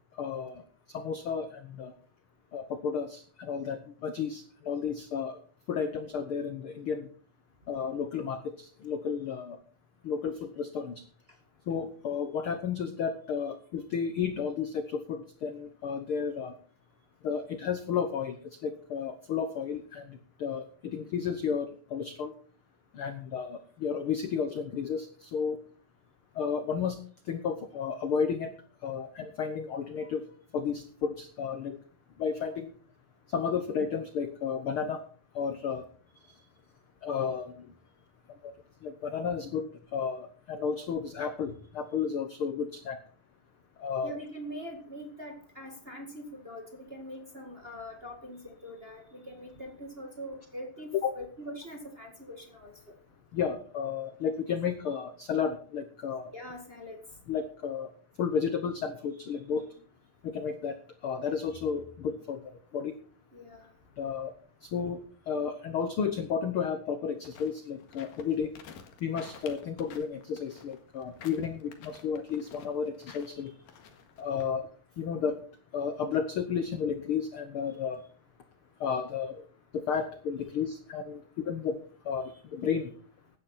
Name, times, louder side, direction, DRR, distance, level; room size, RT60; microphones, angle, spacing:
voice 1, 0.1-0.6 0.9-1.9 2.5-5.4 5.7-7.1 7.7-9.6 10.0-11.0 11.7-16.5 17.2-22.3 22.9-25.6 26.3-28.5 28.8-30.2 30.5-31.8 32.2-32.7 33.3-35.0 35.3-35.9 37.0-37.7 38.4-38.5 38.8-43.0 43.8-44.1 53.3-56.3 57.3-57.9 58.2-59.6 60.2-60.8 61.0-62.4 62.7-62.9 64.0-64.3 64.6-65.0 65.3-68.5 69.0-73.5 74.2-74.7 75.0-75.4 75.7-78.0 78.8-79.5 79.7-81.8 82.0-82.9, left 6 dB, 65° left, 9 dB, 1.3 m, -32 dB
voice 2, 44.0-53.0 56.3-57.0 59.5-59.6 63.3-63.7, equal, 25° right, 3 dB, 1.6 m, -43 dB
sound 1, 67.2-74.4, left 7 dB, 85° left, 3.4 m, -50 dB
16.5 x 12.0 x 4.3 m, 0.43 s
omnidirectional pair, 3.8 m